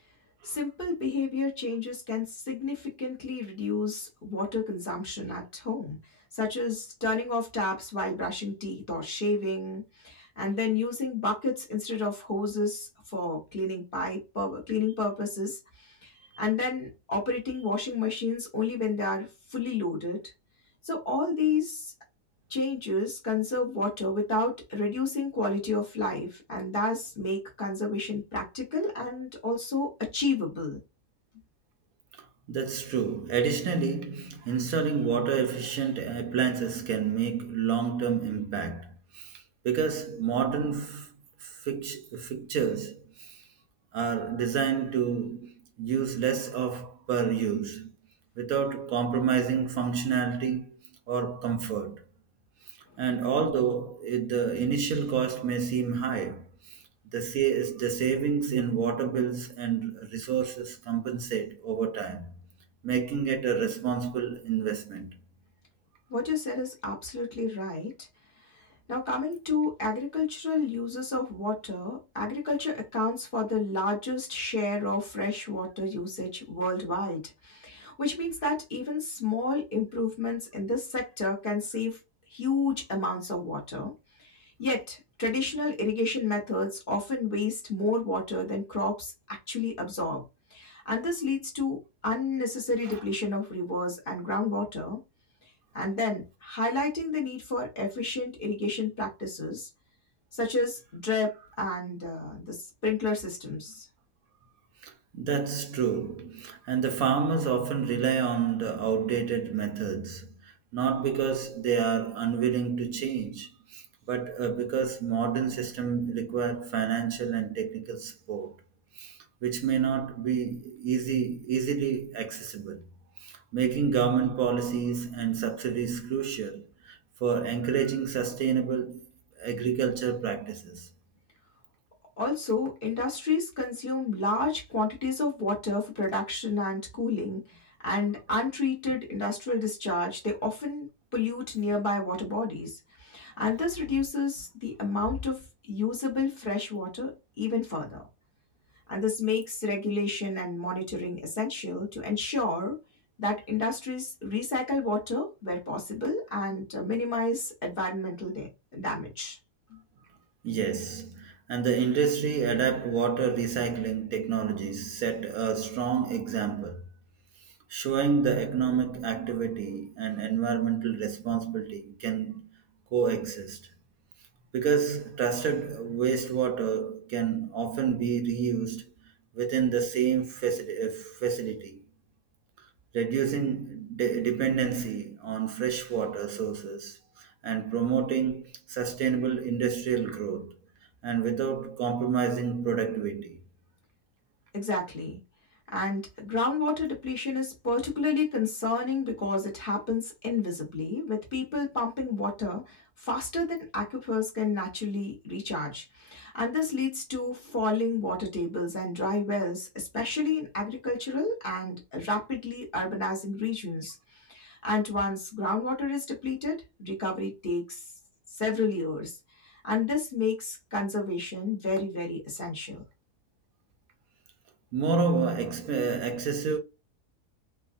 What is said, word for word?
Simple behavior changes can significantly reduce water consumption at home, such as turning off taps while brushing teeth or shaving, and then using buckets instead of hoses for cleaning pipe pur- cleaning purposes, and then operating washing machines only when they are fully loaded. So all these changes conserve water without reducing quality of life and thus make conservation practical and also achievable. That's true. Additionally, installing water efficient appliances can make long term impact because modern f- fix- fixtures are designed to use less of per use without compromising functionality or comfort. And although it, the initial cost may seem high, the, sa- the savings in water bills and resources compensate over time, making it a responsible investment. What you said is absolutely right. Now, coming to agricultural uses of water, agriculture accounts for the largest share of fresh water usage worldwide, which means that even small improvements in this sector can save huge amounts of water. Yet, traditional irrigation methods often waste more water than crops actually absorb. And this leads to unnecessary depletion of rivers and groundwater. And then, highlighting the need for efficient irrigation practices such as drip and uh, the sprinkler systems. That's true. And the farmers often rely on the outdated methods, not because they are unwilling to change, but uh, because modern systems require financial and technical support, which may not be easy, easily accessible, making government policies and subsidies crucial for encouraging sustainable agriculture practices. Also, industries consume large quantities of water for production and cooling, and untreated industrial discharge, they often pollute nearby water bodies. And this reduces the amount of usable fresh water even further. And this makes regulation and monitoring essential to ensure that industries recycle water where possible and uh, minimize environmental da- damage. Yes, and the industry adapt water recycling technologies set a strong example, showing the economic activity and environmental responsibility can coexist. Because trusted wastewater can often be reused within the same faci- facility, reducing de- dependency on freshwater sources and promoting sustainable industrial growth and without compromising productivity. Exactly. And groundwater depletion is particularly concerning because it happens invisibly, with people pumping water faster than aquifers can naturally recharge. And this leads to falling water tables and dry wells, especially in agricultural and rapidly urbanizing regions. And once groundwater is depleted, recovery takes several years. And this makes conservation very, very essential. Moreover, exp- excessive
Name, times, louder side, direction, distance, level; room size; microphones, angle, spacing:
voice 1, 0.4-6.0 6.3-20.3 20.8-21.9 22.5-30.8 66.1-68.1 68.5-82.0 82.3-83.9 84.2-90.2 90.5-95.0 95.7-99.7 100.3-103.9 132.2-140.9 141.1-145.4 145.7-148.0 148.9-152.8 153.2-159.4 159.7-159.8 194.5-195.2 195.7-217.9 218.3-219.2 219.4-222.8, left 3 dB, 40° left, 0.9 m, -30 dB
voice 2, 32.5-41.1 41.4-43.3 43.9-47.9 48.4-50.8 51.1-52.0 53.0-56.8 57.1-62.3 62.8-65.2 104.8-118.5 119.0-122.8 123.2-129.1 129.4-130.9 160.4-166.8 167.7-172.6 172.9-173.6 174.5-178.9 179.3-181.8 182.9-190.5 191.0-193.4 224.7-226.6, right 7 dB, 70° right, 1.1 m, -29 dB
3.4 x 2.2 x 2.4 m
omnidirectional pair, 1.7 m